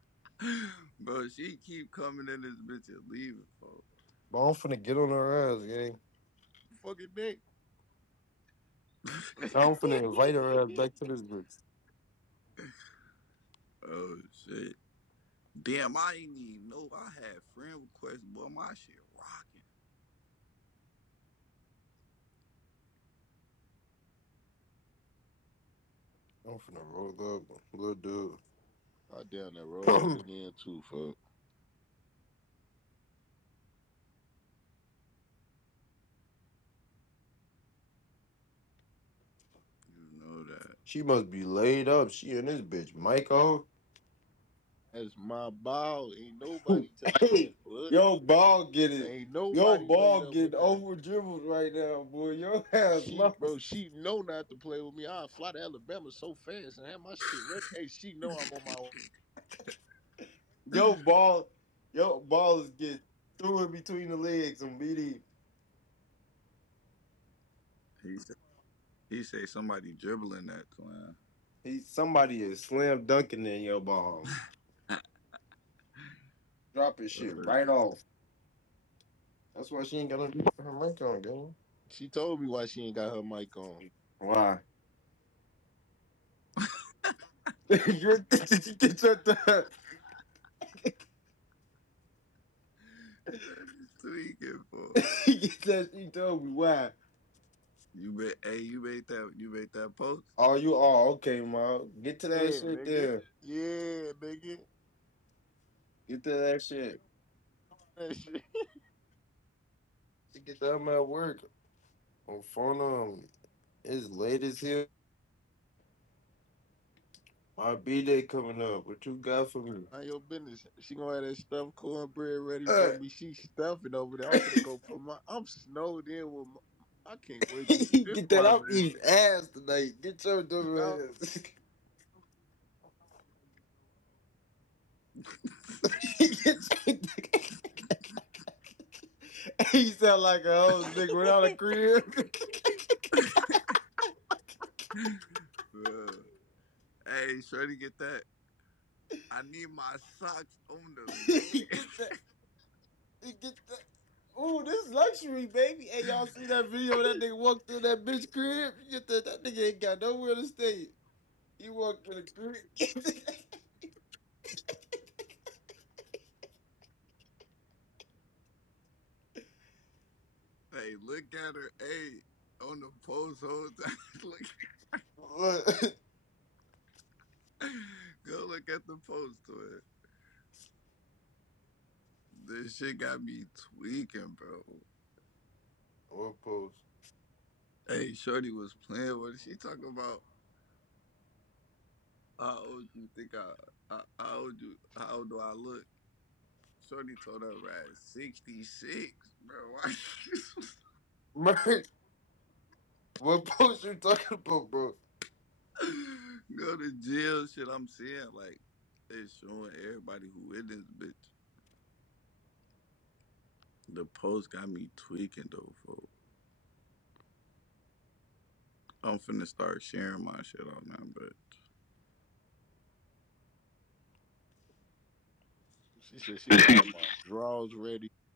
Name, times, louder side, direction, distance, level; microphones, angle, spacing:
voice 1, 0.4-3.8 9.0-9.5 12.6-13.1 13.8-14.8 15.5-19.4 39.9-40.8 57.2-57.8 58.2-59.1 59.7-59.8 60.7-61.0 68.0-68.3 69.1-71.2 74.2-74.5 74.9-75.0 75.9-76.3 77.2-77.5 86.6-87.6 89.5-89.6 90.0-90.2 92.8-93.2 93.4-95.0 97.9-100.2 135.1-136.1 137.5-138.2 143.1-143.4 144.9-145.5 145.7-146.2 147.1-148.2 149.3-152.2 156.0-156.3 170.7-172.2 172.6-174.6 174.9-175.0 177.6-179.8 182.4-184.8 187.9-190.2 192.4-193.6 193.9-195.8 196.9-199.1 199.4-200.8 205.2-205.3 205.7-208.6 209.1-211.1 213.9-216.1 219.0-221.3, left 3 dB, 65° left, 2.3 m, -40 dB
voice 2, 4.3-6.0 9.5-11.4 26.4-27.4 27.7-28.4 29.8-30.2 40.9-43.6 46.7-47.5 47.9-49.1 49.5-53.3 60.2-60.3 60.7-61.5 61.9-63.0 63.4-65.2 71.6-74.3 76.7-78.0 79.6-81.5 84.2-84.6 87.7-90.0 90.6-90.9 93.3-93.5 94.9-96.9 100.4-103.2 106.1-107.0 110.5-111.4 112.3-113.2 113.8-114.9 117.6-119.9 122.7-123.0 124.3-124.7 127.4-131.4 135.9-137.5 139.2-142.8 144.0-144.1 149.1-149.2 151.1-151.6 152.0-152.1 153.2-153.8 154.4-160.9 161.6-163.4 164.4-165.0 174.6-174.7 175.3-175.9 186.1-186.7 201.3-201.9 203.2-204.9 226.2-227.2, left 2 dB, 35° left, 3.1 m, -28 dB
voice 3, 6.8-7.4 9.4-10.9 29.1-31.1 44.9-47.9 49.0-50.3 50.6-50.8 52.9-58.9 81.9-83.8 102.3-103.1 103.4-104.7 108.0-108.7 119.9-124.4 124.6-126.6 127.1-127.7 128.1-128.8 130.6-131.0 140.8-141.6 156.3-156.6 156.9-157.2 226.0-228.1, equal, 5° left, 2.2 m, -40 dB
head